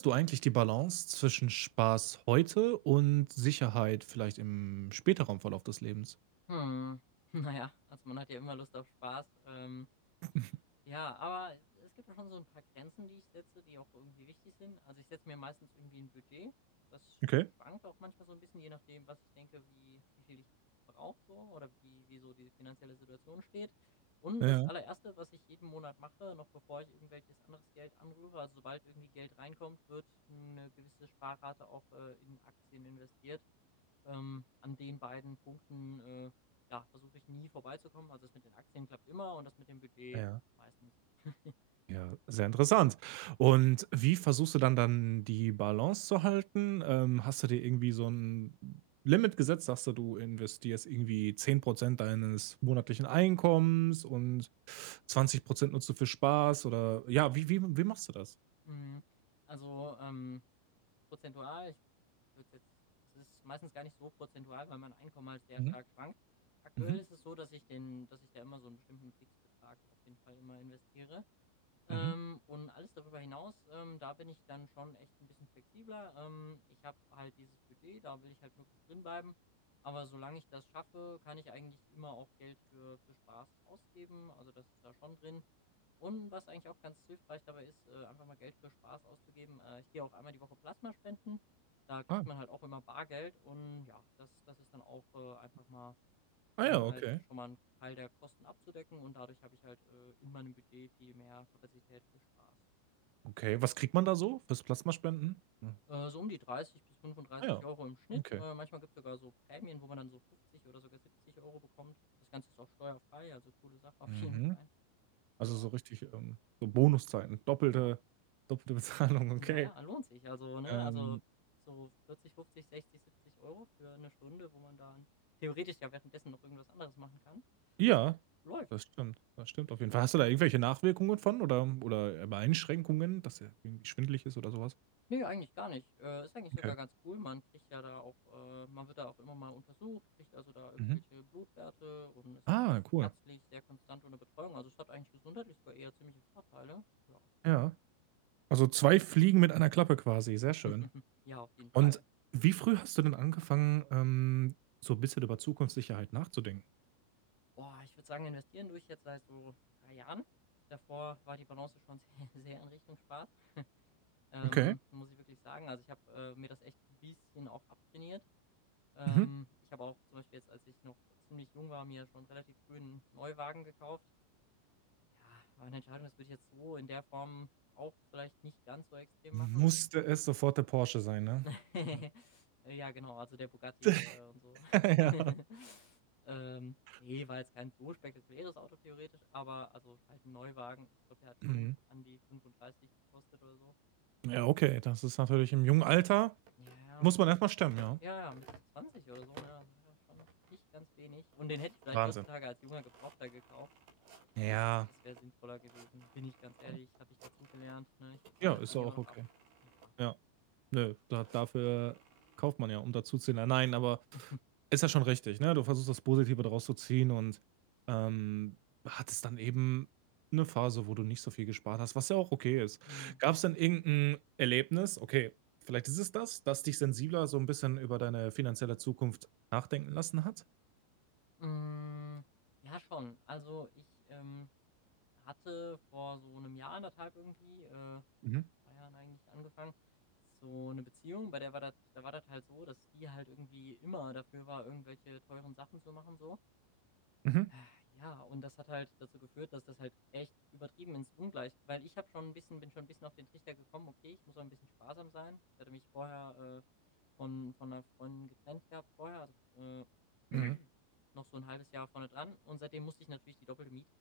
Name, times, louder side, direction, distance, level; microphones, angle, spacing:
voice 1, 0.0-6.1 10.4-10.5 17.2-17.5 24.4-24.7 40.1-40.4 41.9-48.8 49.1-58.3 65.6-65.8 66.8-67.0 71.9-72.1 92.1-92.3 96.6-97.2 103.4-105.8 107.4-107.6 108.3-108.4 114.1-114.6 115.4-116.4 116.6-118.0 118.5-119.7 120.7-121.2 127.8-128.2 129.0-134.7 136.6-136.7 140.8-141.0 142.5-143.1 147.4-147.8 148.5-150.8 151.8-152.0 152.3-154.5 154.8-156.6 164.4-164.8 169.1-169.3 179.3-181.5 183.8-184.1 184.7-185.3 191.4-191.8 194.2-196.3 197.0-198.0 201.9-202.1 204.4-204.9 206.7-206.8 208.4-209.3 210.0-210.2 210.7-212.0 212.4-214.3 214.7-217.4 217.9-218.6 218.9-219.9 220.3-225.3 225.7-229.2 229.5-230.3 238.2-238.5 247.3-247.5 260.3-260.6, right 21 dB, 90° right, 3.2 m, -31 dB
voice 2, 6.5-7.0 7.3-9.9 10.9-16.5 16.9-17.2 17.6-20.0 20.3-20.4 20.9-23.7 24.2-30.0 30.3-33.4 34.0-36.3 36.7-40.2 40.6-40.9 41.2-41.4 58.7-59.0 59.5-60.4 61.2-61.8 63.1-66.1 66.8-69.1 69.6-69.8 70.1-71.2 71.9-75.3 75.7-77.6 77.8-78.5 78.9-79.3 79.8-83.0 83.3-85.4 86.0-91.4 91.9-95.9 96.6-97.0 97.3-99.4 99.6-101.5 101.9-102.0 102.4-102.5 105.9-110.2 110.6-111.0 111.4-111.9 112.3-114.7 115.4-115.7 117.8-117.9 119.4-121.2 121.7-122.8 123.4-125.1 125.4-127.4 128.5-128.7 135.1-137.4 137.7-140.0 140.3-142.4 143.0-146.2 146.5-147.2 150.5-150.9 151.3-152.0 157.6-159.5 159.8-160.2 160.7-163.7 164.3-166.7 167.0-167.6 167.9-168.2 169.0-169.4 169.7-170.9 171.3-172.4 172.7-174.0 175.2-177.5 177.8-179.7 181.4-184.8 185.0-186.0 186.2-186.7 187.0-190.9 191.2-192.7 193.1-193.7 196.6-197.1 198.0-198.4 198.8-203.7 204.5-204.6 205.0-206.9 207.5-209.1 209.8-209.9 214.1-214.2 222.9-223.2 231.4-232.2 232.6-234.5 235.2-238.0 238.7-239.7 240.4-246.4 247.5-256.6 257.2-259.9 260.3-260.7 261.1-263.8, left 3 dB, 35° left, 6.1 m, -48 dB
sound 1, 196.4-198.0 198.3-199.7 200.2-200.6 200.9-201.0 201.3-205.3 205.6-206.7 207.0-207.9 208.1-209.9 210.7-212.5, right 5 dB, 75° right, 9.4 m, -59 dB
omnidirectional pair, 5.7 m